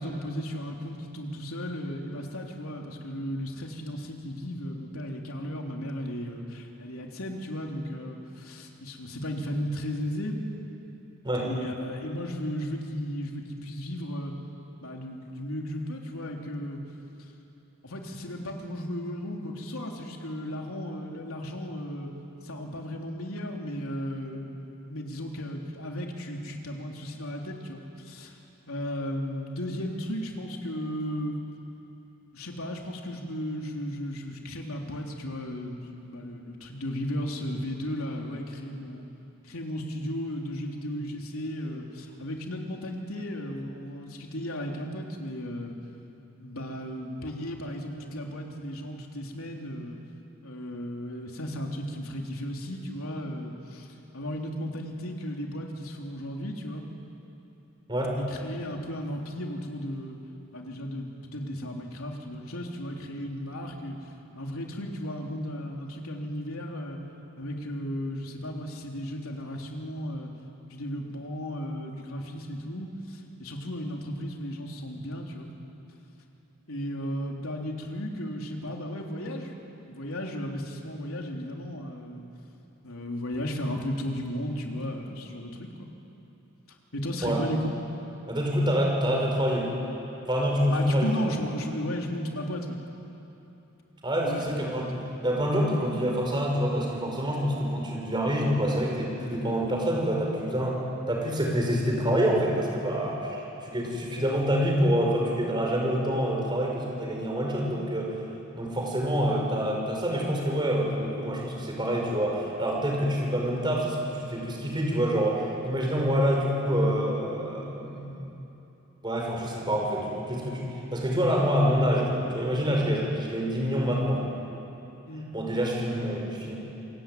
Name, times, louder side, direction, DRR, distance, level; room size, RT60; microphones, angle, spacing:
voice 1, 0.0-10.4 11.4-14.3 14.8-16.8 17.8-22.1 22.4-28.4 28.7-31.4 32.3-39.0 39.4-45.8 46.4-50.0 50.4-56.9 58.2-60.2 60.5-64.0 64.4-67.0 67.4-70.3 70.7-75.6 76.7-79.5 79.9-82.3 82.8-85.7 86.9-87.7 90.7-92.8 94.2-95.0 125.1-125.3, equal, 75° left, 1 dB, 3.5 m, -35 dB
voice 2, 88.3-89.7 90.2-91.3 94.0-95.0 95.2-100.8 101.1-108.1 108.5-118.2 119.0-124.3 125.3-126.5, equal, 20° right, -1 dB, 5.7 m, -26 dB
27.5 x 22.5 x 9.4 m, 2.9 s
head